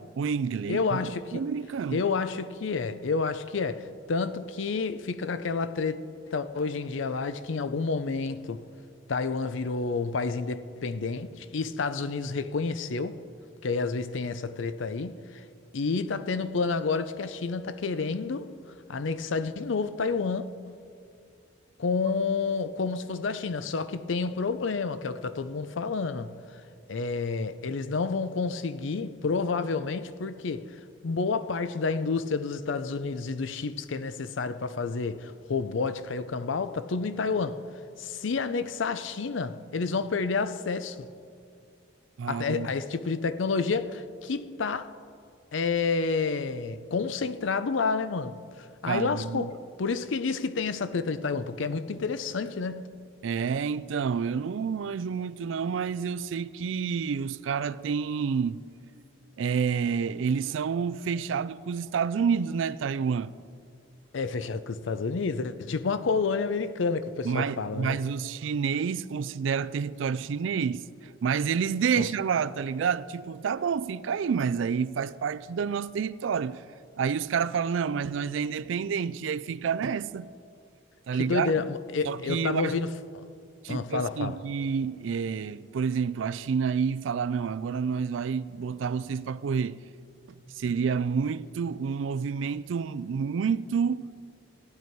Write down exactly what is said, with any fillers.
O inglês. Eu acho que americano. Eu acho que é. Eu acho que é. Tanto que fica com aquela treta hoje em dia lá de que em algum momento Taiwan virou um país independente e Estados Unidos reconheceu, porque aí às vezes tem essa treta aí, e tá tendo plano agora de que a China tá querendo anexar de novo Taiwan com, como se fosse da China. Só que tem um problema, que é o que tá todo mundo falando. É, eles não vão conseguir, provavelmente, porque boa parte da indústria dos Estados Unidos e dos chips que é necessário para fazer robótica e o cambal, tá tudo em Taiwan. Se anexar a China, eles vão perder acesso ah, a, a esse tipo de tecnologia que tá é, concentrado lá, né, mano? Aí ah, lascou. Por isso que diz que tem essa treta de Taiwan, porque é muito interessante, né? É, então, eu não manjo muito não, mas eu sei que os caras têm... É, eles são fechados com os Estados Unidos, né, Taiwan? É, fechado com os Estados Unidos? É tipo uma colônia americana que o pessoal mas, fala. Né? Mas os chineses consideram território chinês. Mas eles deixam lá, tá ligado? Tipo, tá bom, fica aí, mas aí faz parte do nosso território. Aí os caras falam, não, mas nós é independente. E aí fica nessa, tá ligado? Eu, eu tava ouvindo... Tipo ah, fala, assim, fala. Que, é, por exemplo, a China aí falar, não, agora nós vai botar vocês para correr. Seria muito, um movimento muito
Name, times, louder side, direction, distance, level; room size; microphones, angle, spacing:
voice 1, 0.0-2.0 42.2-42.7 48.9-49.5 53.2-58.6 59.4-63.3 67.2-70.9 71.2-76.6 77.0-80.3 81.1-81.5 82.0-82.8 83.6-89.8 90.5-94.1, right 6 dB, 75° right, 0.4 m, -29 dB
voice 2, 0.7-1.4 1.9-6.0 6.3-8.6 9.1-13.2 13.6-15.4 15.7-18.5 18.9-20.8 21.8-26.3 26.9-30.7 31.0-37.6 38.0-41.1 42.3-44.9 45.5-48.4 48.8-52.8 64.1-68.0 72.0-72.1 81.2-83.2 83.7-84.4, left 4 dB, 75° left, 0.5 m, -29 dB
15.0 x 11.0 x 4.6 m
head